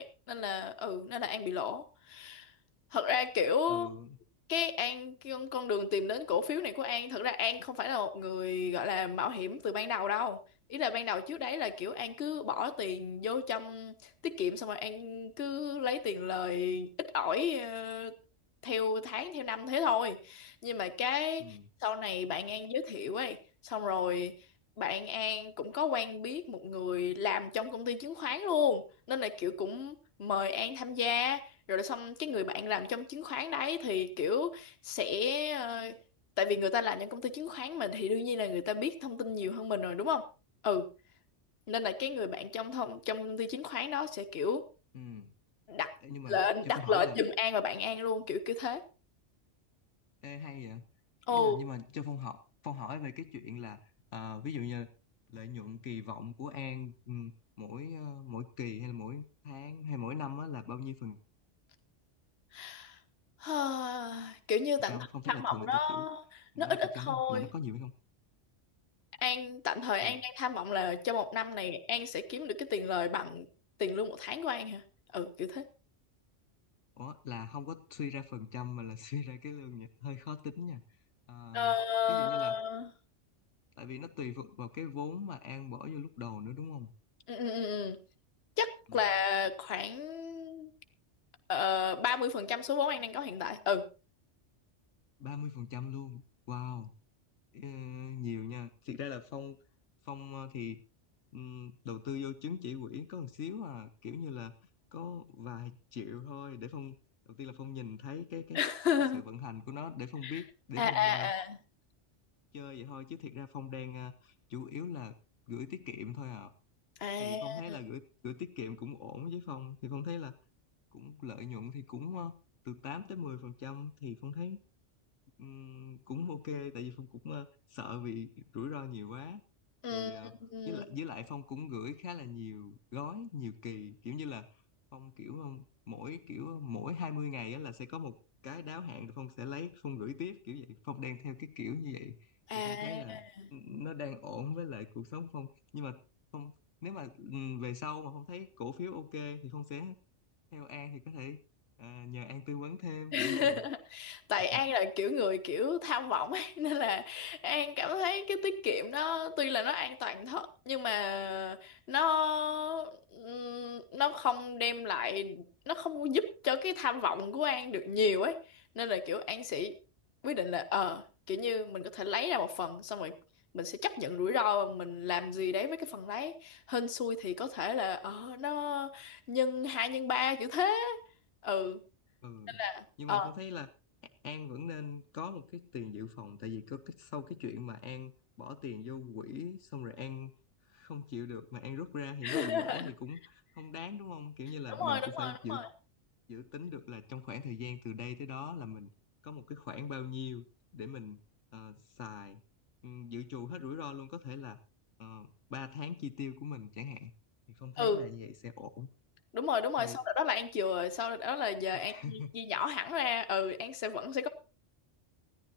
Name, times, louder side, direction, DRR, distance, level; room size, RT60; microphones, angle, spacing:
voice 1, 0.0-2.5 2.9-3.9 4.5-10.4 10.7-18.1 18.6-23.4 23.6-24.3 24.8-36.0 36.4-40.2 40.6-40.9 41.7-44.7 45.7-45.9 46.3-48.8 51.3-51.6 62.5-63.0 63.4-65.0 65.3-66.2 66.6-67.5 69.2-73.5 73.8-74.8 75.1-75.7 81.5-82.9 87.3-88.0 88.6-90.7 91.5-93.9 108.5-109.2 110.2-110.4 110.8-111.6 117.0-117.8 129.8-130.9 142.5-143.5 153.1-169.7 170.2-173.2 173.5-181.0 181.4-181.8 182.5-183.3 192.2-192.9 194.7-195.7 207.8-208.0 209.3-214.3, left 7 dB, 60° left, 11 dB, 1.2 m, -33 dB
voice 2, 3.7-4.2 21.4-21.7 44.9-45.3 46.0-46.4 46.7-47.2 50.2-50.8 51.3-52.4 52.6-53.8 54.1-54.9 55.3-57.3 57.6-61.2 64.9-66.1 66.5-67.9 70.0-70.2 77.0-80.8 81.3-81.7 82.1-82.5 83.8-86.9 88.9-89.1 95.2-96.9 97.5-99.6 100.0-100.8 101.3-104.5 104.9-106.9 107.3-108.6 109.1-111.3 112.5-115.1 115.5-116.5 117.2-120.3 120.9-122.3 122.6-124.6 125.4-129.4 129.9-130.4 130.7-134.5 134.9-138.1 138.4-142.2 142.5-143.2 143.5-145.5 145.7-146.0 146.3-146.5 146.8-149.9 150.5-151.4 151.8-153.6 154.5-154.6 182.2-182.6 183.0-183.7 184.2-188.1 188.4-190.3 190.7-195.6 196.3-198.9 199.2-200.4 200.7-201.2 201.5-202.4 202.8-204.6 205.0-207.1 207.5-208.9 209.8-210.0 211.7-212.3, left 8 dB, 85° left, 11 dB, 1.3 m, -41 dB
19.5 x 14.0 x 2.8 m, 0.32 s
omnidirectional pair, 1.2 m